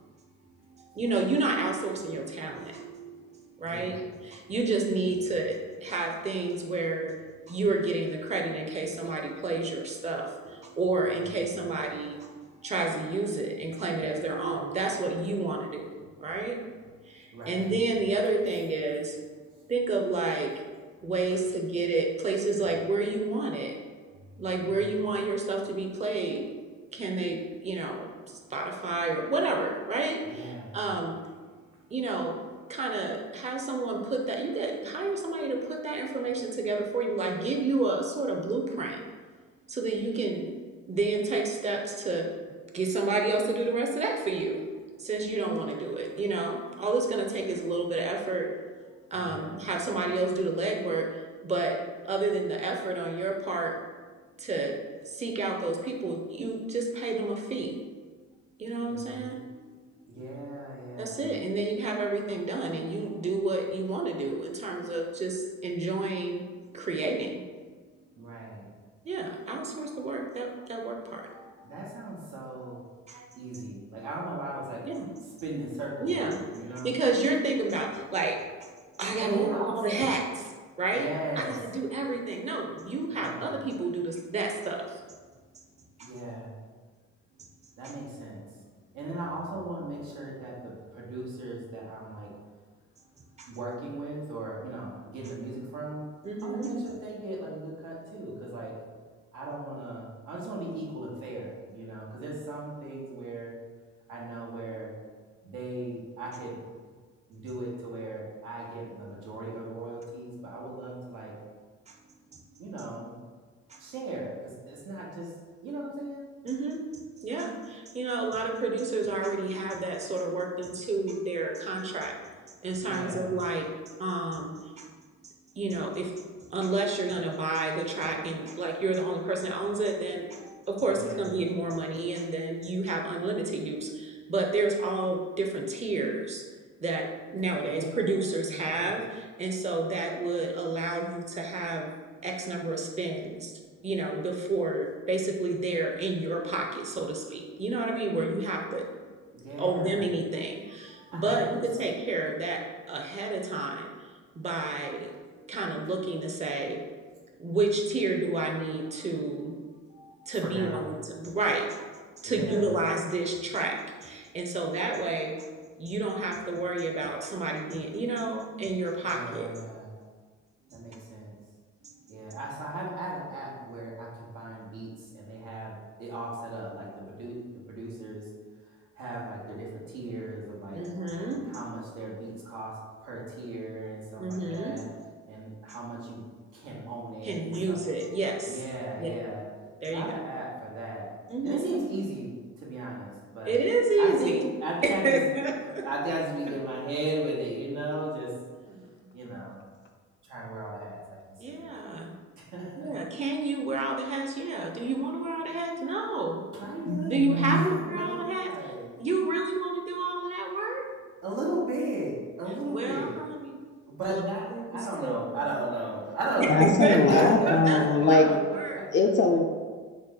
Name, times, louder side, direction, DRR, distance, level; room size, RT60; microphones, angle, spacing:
voice 1, 0.8-3.2 3.6-7.1 7.5-12.3 12.6-15.9 16.2-16.6 17.0-19.2 19.7-20.5 21.0-23.7 24.4-26.5 26.9-31.2 31.9-32.4 32.7-39.0 39.7-40.5 40.9-42.3 42.7-44.7 45.0-48.5 49.1-53.8 54.4-54.8 55.0-57.7 58.6-59.5 59.8-59.9 60.2-60.4 61.0-66.4 66.7-67.4 69.0-71.9 73.1-73.3 74.8-75.2 76.0-76.4 76.8-78.7 79.0-79.5 79.7-81.1 81.3-85.0 86.0-86.1 87.8-87.9 93.4-93.5 96.2-96.7 104.7-104.8 111.9-112.0 113.7-113.8 116.4-122.1 122.6-123.7 124.0-124.9 125.2-126.1 126.4-136.4 136.8-137.1 137.3-141.9 142.2-143.5 143.8-149.0 149.6-152.6 152.9-153.9 154.3-155.1 155.3-156.8 157.4-159.6 159.9-165.5 165.8-169.5 170.7-170.8 171.8-171.9 180.7-181.5 184.2-185.0 185.7-185.8 187.2-188.6 189.0-189.1 189.8-190.1 191.3-191.7 193.4-194.5 194.8-195.9 198.6-199.1 201.4-202.1 202.7-206.5 207.1-210.8 212.7-213.6 214.0-214.2 214.5-215.4 216.4-218.9, right 3 dB, 25° right, 1 dB, 0.5 m, -30 dB
voice 2, 3.6-4.0 11.1-11.2 17.3-17.7 24.6-24.9 30.3-30.9 49.1-49.7 58.9-59.3 60.1-61.3 68.2-68.7 71.6-72.8 73.4-74.8 75.4-76.9 79.2-80.0 80.9-81.5 83.1-83.5 86.0-86.5 87.8-88.4 88.9-92.3 93.5-96.0 96.4-98.7 99.3-103.5 104.1-104.9 105.4-106.6 107.3-111.3 112.6-113.1 113.8-115.3 115.6-116.2 122.8-123.3 131.0-131.2 137.6-138.2 138.5-138.8 149.3-150.0 151.1-151.6 160.4-160.9 162.3-162.8 169.0-169.9 170.7-171.3 172.1-177.4 177.7-178.3 179.0-180.8 181.5-184.9 185.3-186.2 186.5-187.8 188.5-189.4 189.9-191.1 191.4-192.3 192.6-193.6 194.0-195.2 195.8-198.3 199.1-199.6 200.2-201.0 201.5-201.7 202.4-202.9 206.5-208.9 211.2-213.2 213.9-218.9, right 2 dB, 90° right, -3 dB, 1.0 m, -36 dB
voice 3, 206.9-207.7 216.5-218.3 218.9-219.4, left 2 dB, 40° left, 4 dB, 0.4 m, -22 dB
4.0 x 2.1 x 3.8 m, 1.5 s
cardioid pair, 90°, 30 cm